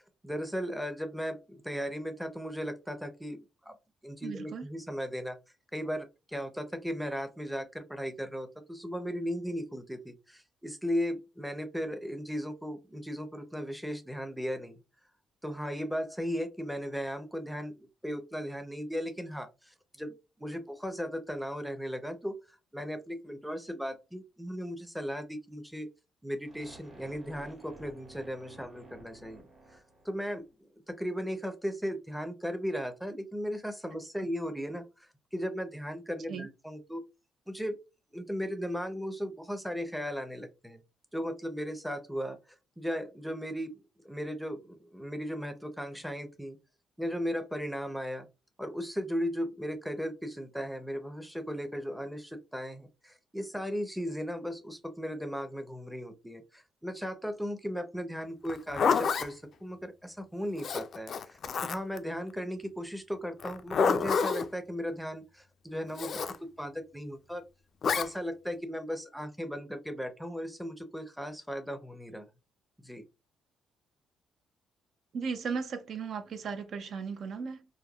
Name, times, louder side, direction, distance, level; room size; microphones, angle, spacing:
voice 1, 0.2-3.7 4.0-5.4 5.7-14.8 15.4-20.1 20.4-22.4 22.7-25.9 26.2-29.4 29.7-29.8 30.0-30.4 30.9-34.8 35.3-37.0 37.5-37.8 38.1-40.8 41.1-42.4 42.8-46.6 47.0-48.3 48.6-67.4 67.8-72.2 72.8-73.0, equal, ahead, 0.6 m, -36 dB
voice 2, 4.2-4.7 34.2-34.3 36.3-36.5 75.1-77.7, right 5 dB, 60° right, 0.5 m, -36 dB
sound 1, 26.4-30.5, right 2 dB, 35° right, 1.3 m, -53 dB
Zipper (clothing), 58.4-59.3 60.6-62.0 63.4-64.5 66.0-66.4 67.8-68.1, left 6 dB, 55° left, 0.3 m, -28 dB
3.2 x 2.1 x 2.3 m
cardioid pair, 90°, 0 cm